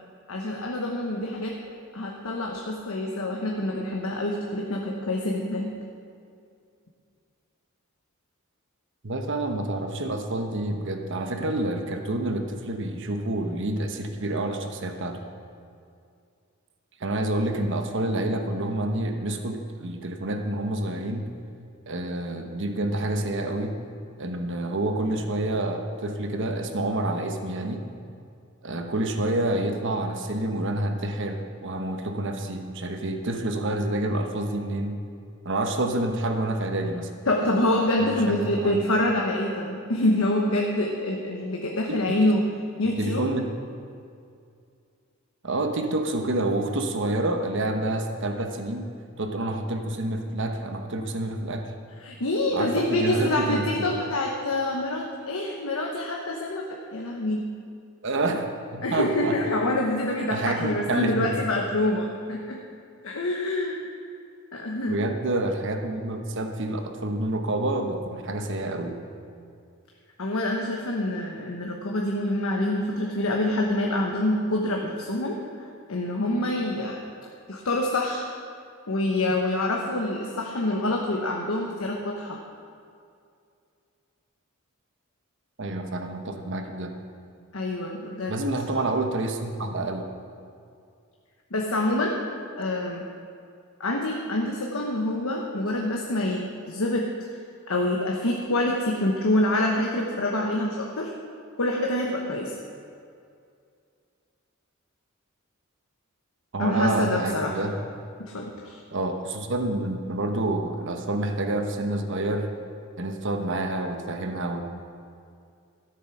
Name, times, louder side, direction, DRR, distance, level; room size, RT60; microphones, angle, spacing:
voice 1, 0.3-1.5 1.9-5.7 37.3-42.4 42.8-43.3 52.0-56.7 56.9-57.5 58.8-62.6 63.0-63.8 64.5-65.0 70.2-75.4 75.9-77.0 77.5-78.3 78.9-82.4 87.5-88.3 91.5-92.2 92.5-93.1 93.8-96.4 96.7-97.1 97.7-101.1 101.6-102.5 106.6-107.6 108.2-108.8, left 1 dB, 75° left, 0 dB, 1.1 m, -26 dB
voice 2, 9.0-15.2 17.0-21.3 21.9-23.8 24.2-27.8 28.6-35.0 35.4-37.1 38.3-38.8 41.9-42.2 43.0-43.5 45.4-48.9 49.2-51.7 52.5-53.9 58.0-59.4 60.2-61.3 64.9-69.0 85.6-86.9 88.3-90.1 106.5-107.7 108.9-112.5 113.0-114.6, right 2 dB, 60° right, 5 dB, 1.1 m, -28 dB
13.5 x 8.3 x 6.1 m, 2.4 s
head